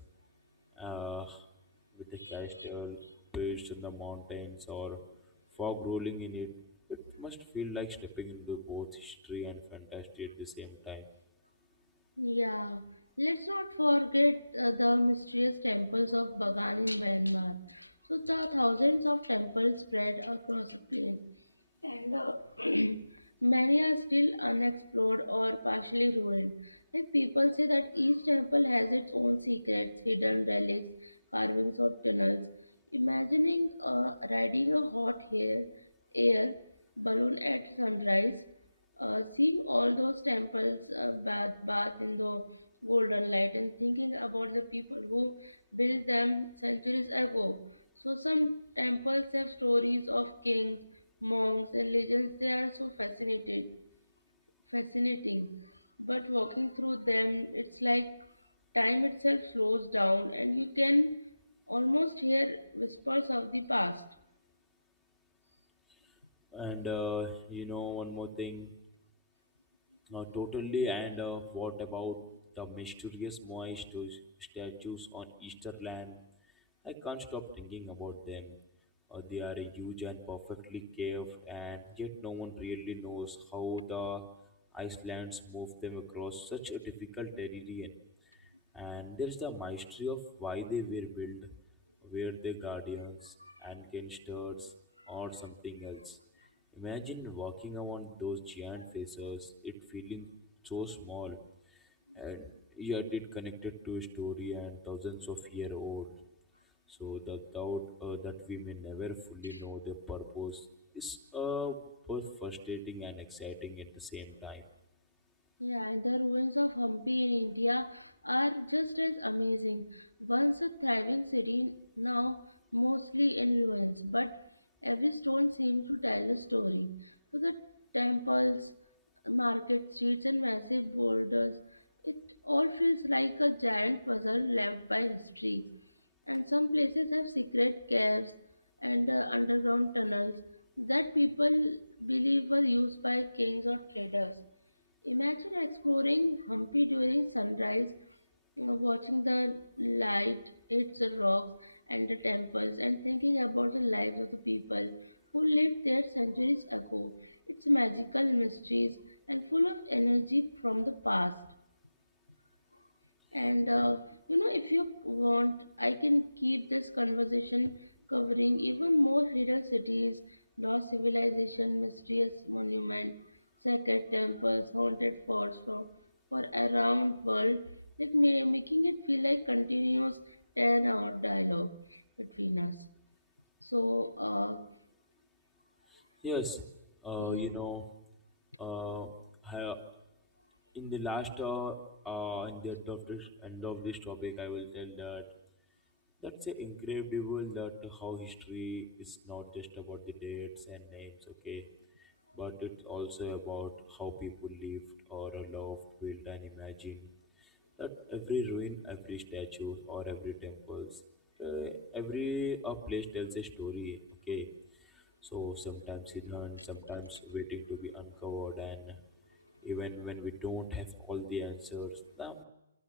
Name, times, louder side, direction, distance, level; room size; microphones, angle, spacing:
voice 1, 0.8-1.4 1.9-3.0 3.3-5.0 5.6-6.5 6.9-11.0 66.5-68.7 70.1-72.2 72.6-74.2 74.5-76.2 76.8-78.5 79.1-84.2 84.7-86.8 87.2-87.9 88.7-91.4 92.0-93.3 93.6-94.7 95.1-96.2 96.8-100.3 100.6-101.4 102.2-102.5 102.8-106.1 107.0-110.6 110.9-111.8 112.1-114.6 185.9-186.6 187.0-187.8 188.6-189.1 189.4-189.8 190.7-191.8 192.0-195.2 196.2-201.1 201.4-201.6 202.4-204.8 205.1-207.1 207.8-210.9 211.4-214.0 214.3-214.5 215.3-218.9 219.6-222.4, left 3 dB, 5° left, 3.1 m, -39 dB
voice 2, 2.2-2.7 12.2-12.9 13.2-21.2 21.8-23.0 23.4-32.5 32.9-35.7 36.1-36.6 37.0-38.4 39.0-42.5 42.8-47.6 48.0-50.8 51.2-53.7 54.7-55.5 56.0-58.1 58.7-61.3 61.7-64.0 93.5-93.6 102.1-102.2 109.5-109.6 115.6-122.4 122.7-124.4 124.8-126.9 127.3-127.6 127.9-128.7 129.2-131.6 132.0-135.7 136.3-138.3 138.8-140.4 140.8-144.4 145.0-147.9 148.6-150.4 150.7-155.0 155.3-157.1 157.5-159.0 159.3-161.4 163.3-167.8 168.1-170.2 170.6-173.2 173.6-175.9 176.3-177.6 178.0-180.2 180.6-182.8 183.6-184.7 187.3-187.6, left 1 dB, 90° left, 1.4 m, -30 dB
28.0 x 25.0 x 7.4 m
figure-of-eight pair, 130°, 0 cm